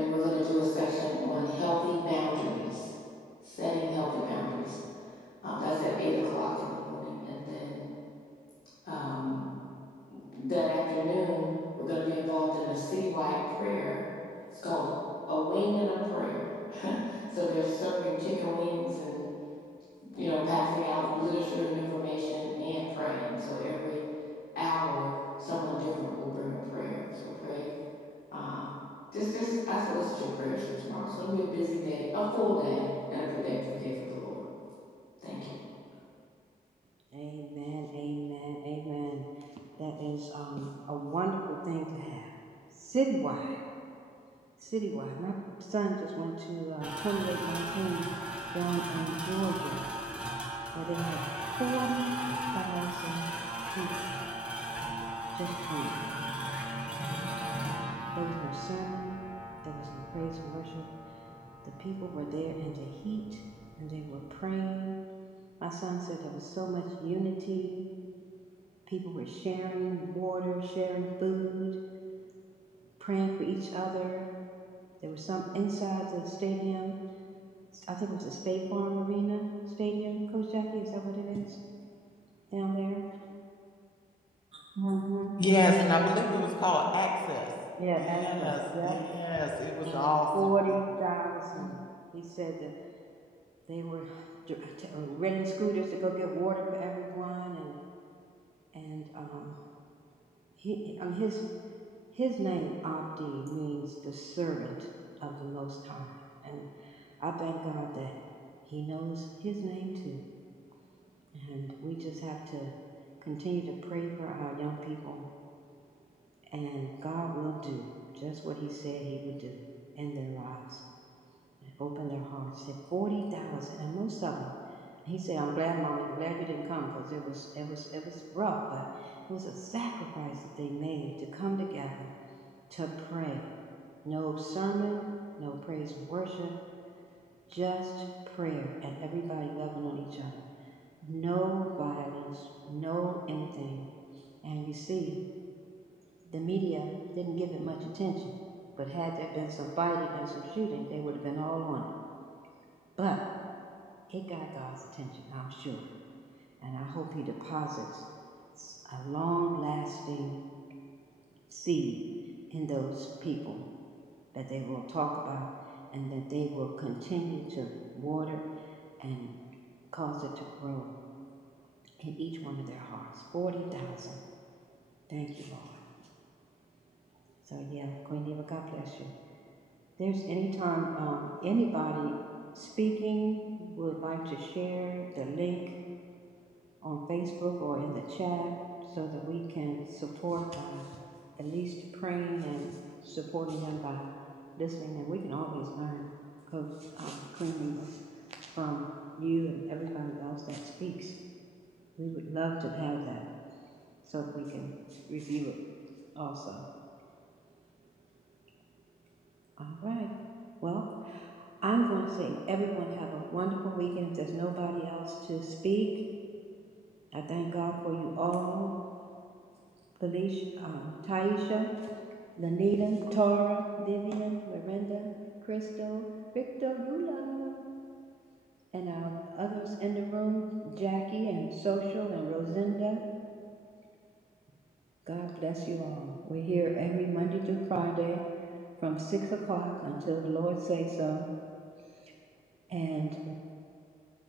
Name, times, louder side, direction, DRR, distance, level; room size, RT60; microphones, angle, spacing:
voice 1, 0.0-2.9 3.4-4.8 5.4-7.9 8.8-9.5 10.1-11.5 11.8-14.0 14.5-14.9 15.3-19.2 20.1-24.0 24.6-27.7 28.3-28.7 29.1-34.4 35.2-35.6, left 1 dB, 75° left, -10 dB, 2.2 m, -32 dB
voice 2, 37.1-42.3 42.8-43.6 44.6-49.9 50.7-51.2 51.6-52.2 52.5-53.3 53.7-54.2 55.3-56.0 58.2-59.2 59.6-61.2 61.8-63.4 63.8-65.0 65.6-67.8 68.9-71.7 73.0-74.4 75.0-77.0 77.7-81.6 82.5-83.0 84.5-85.4 87.8-89.3 89.8-91.8 92.1-92.7 93.7-97.8 98.7-99.5 100.6-101.4 102.1-104.9 105.2-108.1 108.7-110.2 111.3-112.7 113.2-115.3 116.5-117.9 118.1-119.6 119.9-120.8 121.6-132.1 132.7-133.5 134.0-135.1 135.4-136.5 137.5-140.8 141.0-143.9 144.1-145.2 146.3-148.3 148.8-151.9 153.0-153.2 154.1-155.9 156.6-158.0 158.6-160.4 161.5-162.0 162.5-163.6 164.3-167.7 167.9-169.3 169.9-170.9 172.0-174.2 175.1-175.8 177.4-179.1 180.0-182.2 182.5-185.7 186.8-188.5 188.8-191.0 191.4-194.1 194.6-196.1 196.5-201.2 202.0-203.2 204.1-205.5 206.2-206.6 209.6-210.1 210.6-215.9 217.1-218.7 220.0-221.9 222.4-225.1 225.4-226.1 226.3-227.6 228.7-233.0 235.1-241.3 242.0-242.1 242.7-243.3, right 4 dB, 45° right, 2 dB, 0.6 m, -34 dB
sound 1, 46.8-64.4, right 1 dB, 5° right, 1.1 m, -38 dB
voice 3, 85.4-87.5 88.0-90.3 91.6-91.7, left 1 dB, 30° left, 1 dB, 1.1 m, -28 dB
7.2 x 5.7 x 7.1 m, 2.4 s
wide cardioid pair, 85°, 15 cm